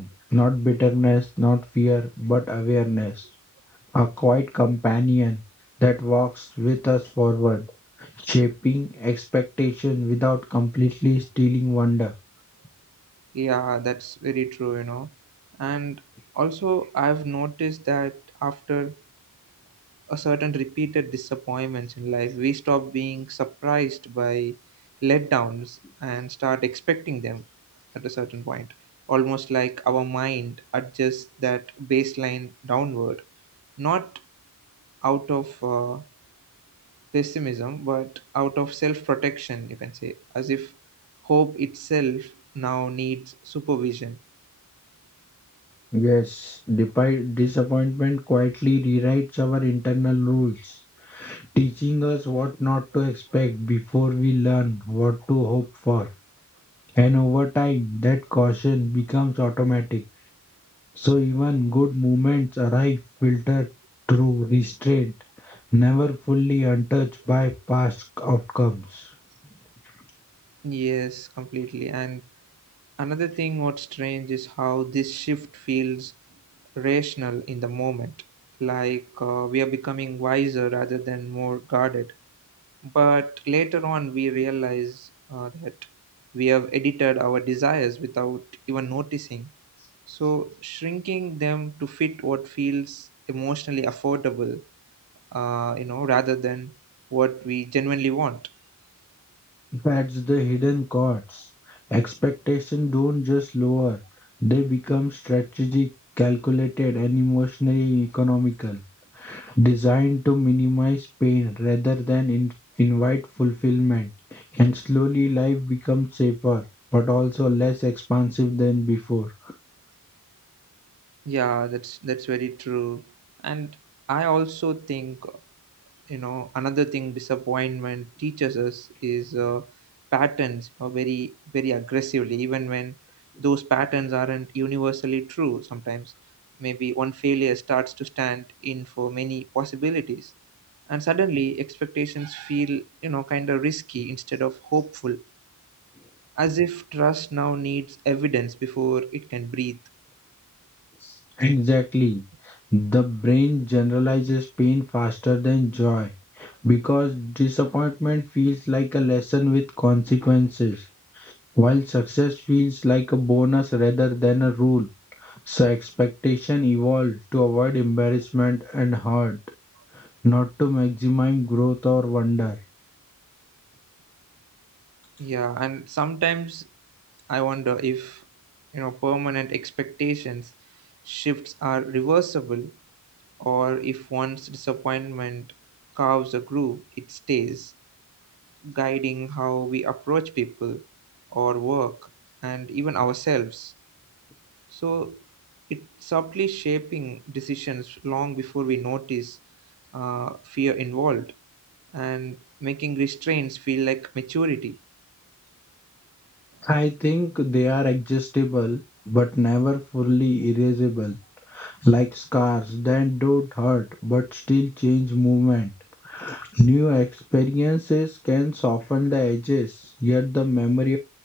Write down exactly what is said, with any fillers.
Not bitterness, not fear, but awareness. A quiet companion that walks with us forward, shaping expectation without completely stealing wonder. Yeah, that's very true, you know. And also, I've noticed that after a certain repeated disappointments in life, we stop being surprised by letdowns and start expecting them at a certain point. Almost like our mind adjusts that baseline downward, not out of uh, pessimism, but out of self protection, you can say, as if hope itself now needs supervision. Yes, despite disappointment quietly rewrites our internal rules, teaching us what not to expect before we learn what to hope for. And over time, that caution becomes automatic. So even good moments arrive filtered through restraint, never fully untouched by past outcomes. Yes, completely. And another thing what's strange is how this shift feels rational in the moment. Like uh, we are becoming wiser rather than more guarded. But later on, we realize uh, that we have edited our desires without even noticing. So, shrinking them to fit what feels emotionally affordable, uh, you know, rather than what we genuinely want. That's the hidden costs. Expectations don't just lower, they become strategic, calculated, and emotionally economical, designed to minimize pain rather than in- invite fulfillment. And slowly life becomes safer, but also less expansive than before. Yeah, that's that's very true. And I also think, you know, another thing disappointment teaches us is uh, patterns, you know, very very aggressively, even when those patterns aren't universally true. Sometimes maybe one failure starts to stand in for many possibilities, and suddenly expectations feel, you know, kind of risky instead of hopeful, as if trust now needs evidence before it can breathe. Exactly. The brain generalizes pain faster than joy because disappointment feels like a lesson with consequences, while success feels like a bonus rather than a rule. So expectation evolved to avoid embarrassment and hurt, not to maximize growth or wonder. Yeah, and sometimes I wonder if, you know, permanent expectations shifts are reversible, or if once disappointment carves a groove, it stays, guiding how we approach people or work and even ourselves. So it subtly shaping decisions long before we notice uh, fear involved, and making restraints feel like maturity. I think they are adjustable but never fully erasable, like scars that don't hurt but still change movement. New experiences can soften the edges, yet the memory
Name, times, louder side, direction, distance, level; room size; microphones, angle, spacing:
voice 1, 0.0-3.3 3.9-5.4 5.8-7.7 8.0-12.1 45.9-56.1 56.9-60.0 60.9-63.7 64.1-65.1 65.4-69.1 99.7-104.0 104.4-105.9 106.2-108.8 109.1-116.6 116.9-119.5 151.0-160.9 161.1-164.9 165.2-169.4 169.9-172.6 206.6-211.2 211.5-215.7 216.0-221.0, left 1 dB, 10° left, 0.9 m, -22 dB
voice 2, 13.3-15.1 15.6-16.0 16.3-18.9 20.1-24.6 25.0-27.4 27.9-28.7 29.1-33.2 33.8-34.2 35.0-36.0 37.1-40.7 41.2-44.2 70.6-72.2 73.0-76.1 76.8-78.1 78.6-82.1 82.8-85.7 86.3-89.5 90.1-94.6 95.3-96.7 97.1-98.4 121.3-123.0 123.4-123.8 124.1-125.4 126.1-129.7 130.1-132.9 133.4-136.1 136.6-140.3 140.9-145.2 146.4-149.8 175.2-176.6 177.3-178.2 178.7-180.5 181.1-182.7 183.4-185.5 186.0-187.7 188.6-190.8 191.3-192.1 192.4-193.7 194.7-195.2 195.7-199.4 199.9-201.3 201.9-204.8, right 7 dB, 85° right, 0.4 m, -26 dB
10.0 x 3.5 x 2.8 m
head